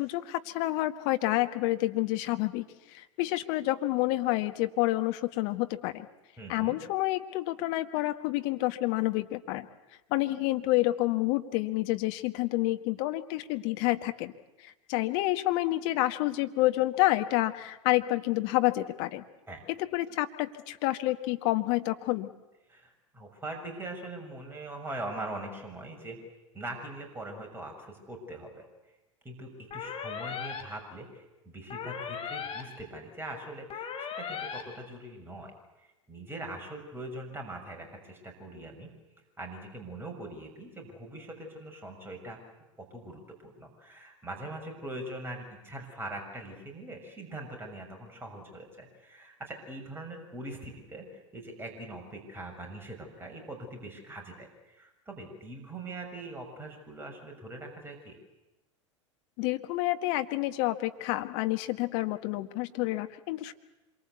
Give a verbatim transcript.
সুযোগ হাতছাড়া হওয়ার ভয়টা একেবারে দেখবেন যে স্বাভাবিক। বিশেষ করে যখন মনে হয় যে পরে অনুশোচনা হতে পারে। হুম, হুম। এমন সময় একটু দোটানায় পড়া খুবই কিন্তু আসলে মানবিক ব্যাপার। অনেকে কিন্তু এরকম মুহূর্তে নিজের যে সিদ্ধান্ত নিয়ে কিন্তু অনেকটা আসলে দ্বিধায় থাকেন। চাইলে এই সময় নিজের আসল যে প্রয়োজনটা এটা আরেকবার কিন্তু ভাবা যেতে পারে। হ্যাঁ, এতে করে চাপটা কিছুটা আসলে কি কম হয় তখন? অফার দেখে আসলে মনে হয় আমার অনেক সময় যে না কিনলে পরে হয়তো আফসোস করতে হবে। কিন্তু একটু সময় নিয়ে ভাবলে বেশিরভাগ ক্ষেত্রে বুঝতে পারি যে আসলে সেটা কিন্তু ততটা জরুরি নয়। নিজের আসল প্রয়োজনটা মাথায় রাখার চেষ্টা করি আমি। আর নিজেকে মনেও করিয়ে দিই যে ভবিষ্যতের জন্য সঞ্চয়টা কত গুরুত্বপূর্ণ। মাঝে, মাঝে প্রয়োজন আর ইচ্ছার ফারাকটা লিখে নিলে সিদ্ধান্তটা নেওয়া তখন সহজ হয়ে যায়। আচ্ছা, এই ধরনের পরিস্থিতিতে এই যে একদিন অপেক্ষা বা নিষেধাজ্ঞা এই পদ্ধতি বেশ কাজে দেয়। তবে দীর্ঘমেয়াদে এই অভ্যাসগুলো আসলে ধরে রাখা যায় কি? দীর্ঘমেয়াদে একদিনের যে অপেক্ষা বা নিষেধাজ্ঞার মতন অভ্যাস ধরে রাখা কিন্তু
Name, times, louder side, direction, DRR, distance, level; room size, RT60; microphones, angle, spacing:
voice 1, 0.0-6.1 6.5-9.7 10.1-14.3 14.6-19.2 19.8-22.3 59.4-63.5, left 17 dB, 50° left, 9 dB, 1.5 m, -29 dB
voice 2, 6.4-6.8 19.5-19.6 22.7-26.2 26.5-28.6 29.2-35.5 35.8-38.9 39.4-42.4 42.9-58.2, right 1 dB, 15° right, 2 dB, 6.4 m, -42 dB
sound 1, 29.7-30.6 31.7-32.6 33.7-34.6, left 7 dB, 35° left, 4.7 m, -37 dB
26.5 x 23.5 x 8.3 m, 1.0 s
figure-of-eight pair, 85°, 17 cm